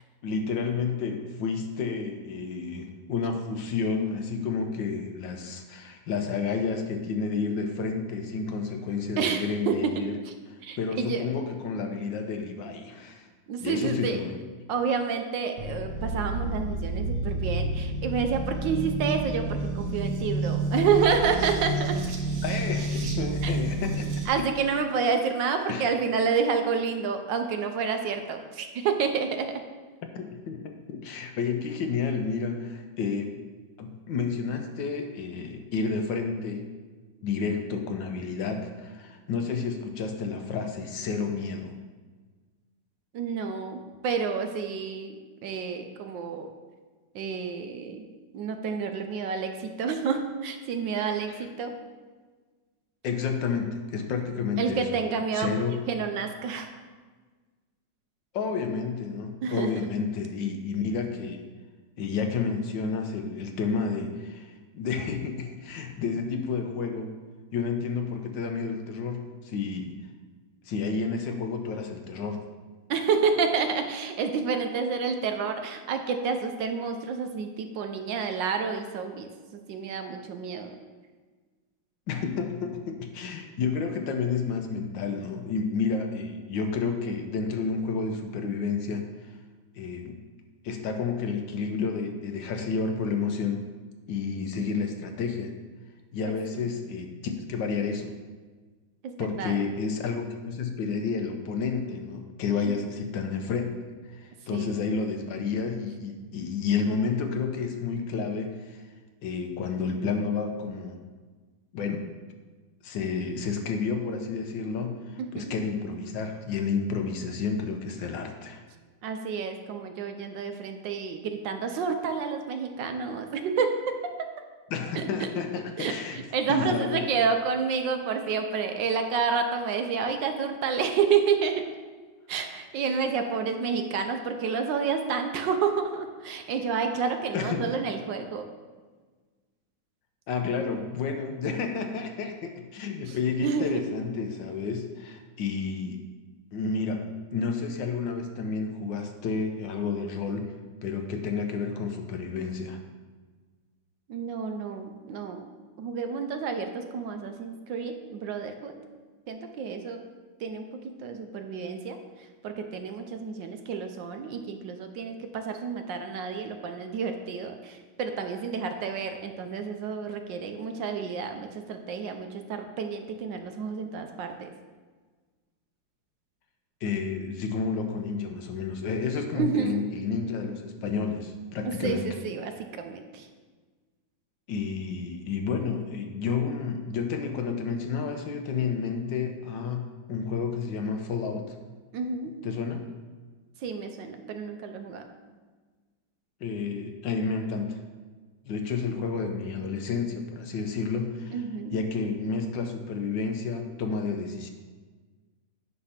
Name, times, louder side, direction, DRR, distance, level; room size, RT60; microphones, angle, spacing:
voice 1, 0.2-10.1 10.5-13.3 13.6-14.3 22.4-24.1 25.7-25.8 30.1-33.4 33.8-36.7 37.2-41.8 51.3-51.5 53.0-54.8 55.3-55.8 58.3-61.4 62.0-67.1 67.5-69.9 70.7-72.4 82.1-89.4 89.7-90.1 90.6-93.6 94.1-95.5 96.1-98.1 99.2-103.7 104.0-108.8 109.2-111.0 111.7-112.0 112.8-118.6 124.7-126.2 126.5-127.0 137.3-137.7 140.3-146.0 146.5-150.5 150.8-152.8 176.8-182.1 184.5-191.5 192.4-192.8 196.4-197.8 198.4-201.4 201.7-204.5, left 5 dB, 75° left, 5 dB, 1.5 m, -30 dB
voice 2, 9.2-10.3 10.6-11.3 13.5-14.2 14.7-22.0 23.4-23.5 24.3-29.6 43.1-46.5 47.1-48.0 48.3-51.7 54.6-55.6 55.9-56.7 59.4-59.7 72.9-80.7 96.5-96.6 99.0-99.6 102.6-102.7 104.5-104.7 115.2-115.5 119.0-124.0 124.9-125.3 125.8-131.8 132.3-138.5 143.1-143.8 154.1-155.5 155.8-158.8 159.3-160.0 160.4-162.0 162.4-174.5 179.3-179.8 181.6-183.3 191.9-192.4 193.6-195.0 201.3-201.8, right 6 dB, 75° right, 6 dB, 1.3 m, -29 dB
sound 1, 15.6-24.3, right 2 dB, 55° right, 1.3 m, -30 dB
9.6 x 3.3 x 5.7 m, 1.4 s
omnidirectional pair, 2.1 m